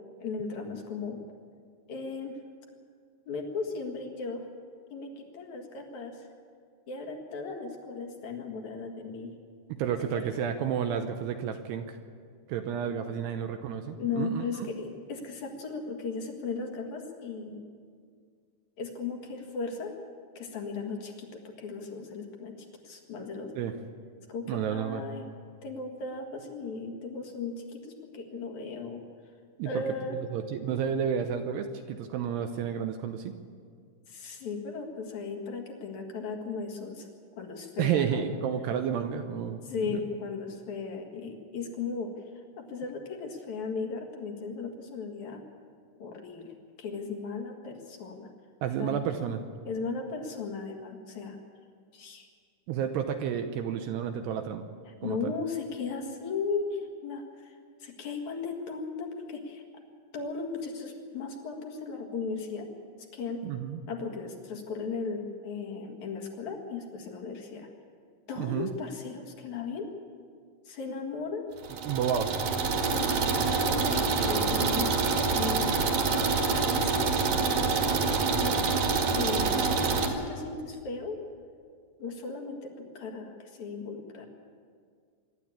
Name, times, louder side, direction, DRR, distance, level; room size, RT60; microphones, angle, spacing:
voice 1, 0.2-1.2 1.9-2.4 3.3-4.5 4.9-6.3 6.9-9.3 10.1-10.2 12.8-13.1 14.0-17.6 18.8-19.9 20.4-22.6 22.8-23.6 24.3-25.3 25.6-29.0 29.6-30.2 34.1-37.1 37.4-38.3 39.6-45.4 46.0-46.5 46.8-48.3 48.8-48.9 49.7-51.4 51.9-52.3 54.9-59.6 60.1-62.7 63.1-63.4 63.9-67.7 68.3-69.9 70.7-71.5 72.7-75.7 76.2-78.0 78.4-79.6 80.0-81.2 82.0-84.3, left 4 dB, 55° left, 3 dB, 2.3 m, -36 dB
voice 2, 9.8-12.0 12.5-14.7 23.6-23.7 24.5-25.0 29.6-29.8 30.2-33.3 37.8-39.6 39.9-40.0 48.6-49.4 52.7-54.6 55.0-55.3 63.4-63.8 68.4-68.7 71.8-72.4, right 8 dB, 75° right, 6 dB, 2.6 m, -31 dB
sound 1, 71.6-80.1, right 4 dB, 55° right, 3.1 m, -26 dB
26.0 x 11.5 x 8.7 m, 2.1 s
omnidirectional pair, 5.5 m